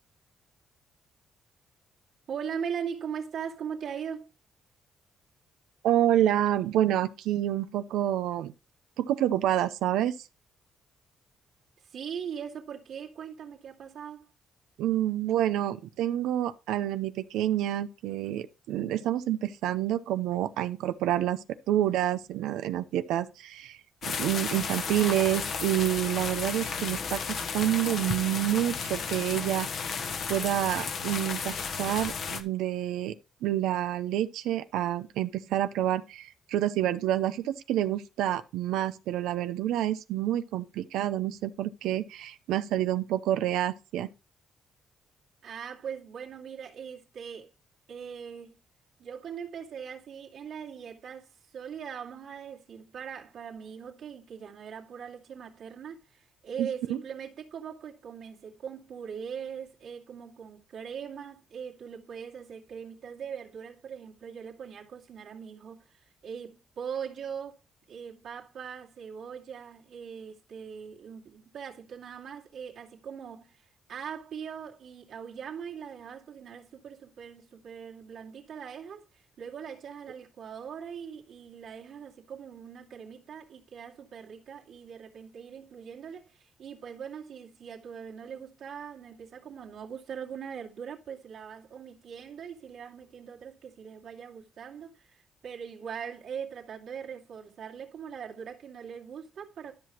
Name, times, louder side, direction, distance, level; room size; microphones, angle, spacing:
voice 1, 2.3-4.3 11.8-14.3 45.4-47.5 47.9-48.6 49.0-67.6 67.9-99.8, right 7 dB, 70° right, 2.4 m, -41 dB
voice 2, 5.8-8.5 9.0-10.2 14.8-23.8 24.0-29.9 30.3-33.1 33.4-44.1 56.6-57.0, right 12 dB, 90° right, 0.6 m, -28 dB
Steady rain in Zeist, 24.0-32.4, left 5 dB, 60° left, 1.1 m, -33 dB
13.0 x 5.9 x 3.0 m
cardioid pair, 90°, 0 cm